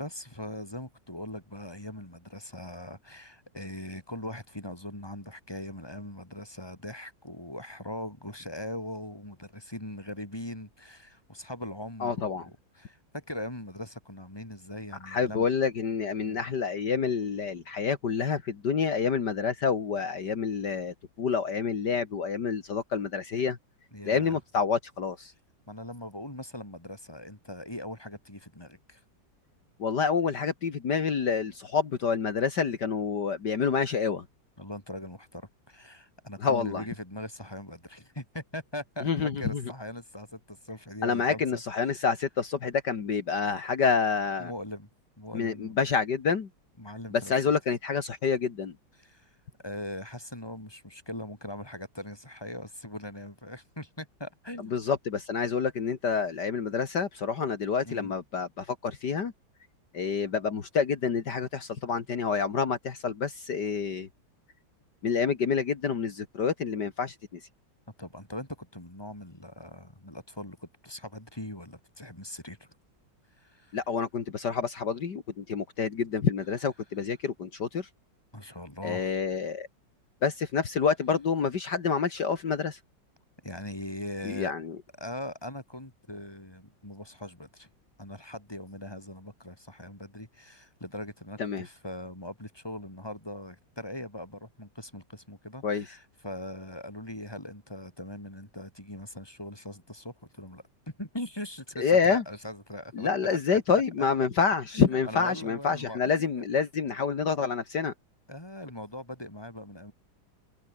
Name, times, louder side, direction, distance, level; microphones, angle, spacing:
voice 1, 0.0-15.5 16.2-16.4 23.9-24.4 25.7-29.0 34.6-42.1 44.4-44.9 45.2-45.8 46.8-47.3 49.0-49.4 49.6-54.7 57.8-58.1 68.0-72.7 73.4-73.8 78.3-79.1 83.4-84.5 85.0-87.7 88.0-100.6 101.0-103.1 103.5-103.6 104.7-106.3 108.3-109.9, left 1 dB, 10° left, 5.6 m, -41 dB
voice 2, 12.0-12.5 15.0-23.6 24.1-25.3 29.8-34.2 36.4-36.8 39.0-39.6 41.0-44.5 45.3-46.5 47.1-48.7 54.7-59.3 59.9-64.1 65.0-67.4 73.7-77.9 78.8-79.7 80.2-82.8 84.2-84.8 91.4-91.7 95.6-95.8 101.8-102.2 102.9-107.9, left 6 dB, 65° left, 2.5 m, -28 dB
omnidirectional pair, 2.0 m